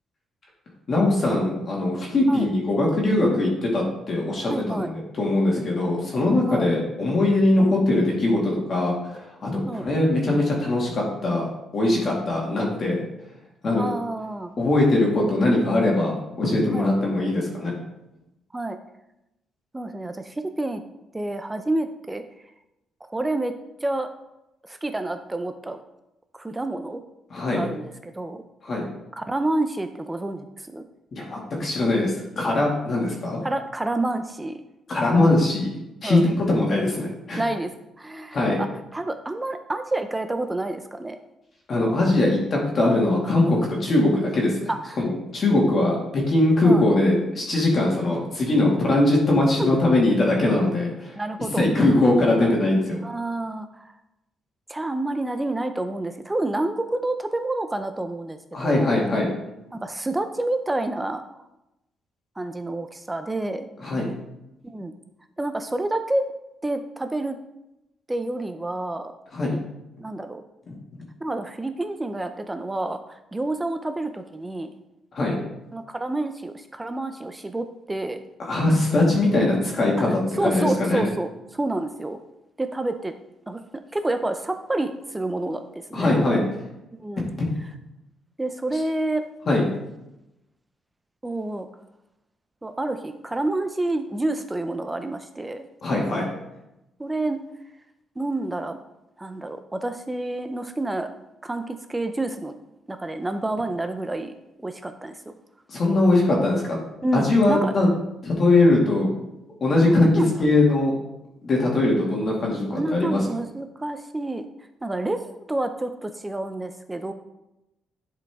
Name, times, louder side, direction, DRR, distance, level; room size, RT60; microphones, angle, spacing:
voice 1, 0.9-4.5 4.8-11.5 11.7-13.0 13.6-13.9 14.6-17.7 27.3-27.7 28.6-28.8 31.1-33.4 34.9-35.7 36.0-37.4 38.3-38.6 41.7-44.7 45.0-51.1 51.6-53.0 58.5-59.3 63.8-64.1 69.3-69.5 70.7-70.8 75.1-75.4 78.4-81.1 85.9-86.4 89.5-89.6 95.8-96.3 105.7-106.8 107.1-107.9 108.2-109.1 109.6-110.9 111.4-113.2, left 2 dB, 35° left, -2 dB, 2.0 m, -21 dB
voice 2, 4.5-4.9 6.5-6.7 7.6-7.7 9.7-9.9 13.8-14.5 16.7-16.9 18.5-18.8 19.7-20.8 21.1-22.2 23.0-23.5 23.8-24.1 24.6-25.8 26.3-27.0 27.5-28.4 29.2-30.8 33.4-34.6 36.0-36.3 37.4-41.2 44.7-45.0 46.6-46.8 49.6-49.7 51.2-51.7 52.4-52.5 53.0-53.9 54.7-59.0 59.7-61.2 62.4-63.7 64.6-64.9 65.4-66.2 66.6-67.4 68.1-69.1 70.0-70.4 71.2-74.7 75.7-78.2 80.1-82.2 82.6-83.1 83.5-83.6 83.9-86.1 86.9-87.3 88.4-89.2 91.2-91.7 92.6-95.6 97.0-97.4 98.2-98.8 99.2-101.1 101.4-102.5 102.9-104.3 104.6-105.3 107.0-107.7 110.0-110.5 112.7-114.5 114.8-117.1, right 2 dB, 10° right, 8 dB, 0.5 m, -28 dB
11.0 x 4.9 x 3.5 m, 0.90 s
cardioid pair, 155°, 0 cm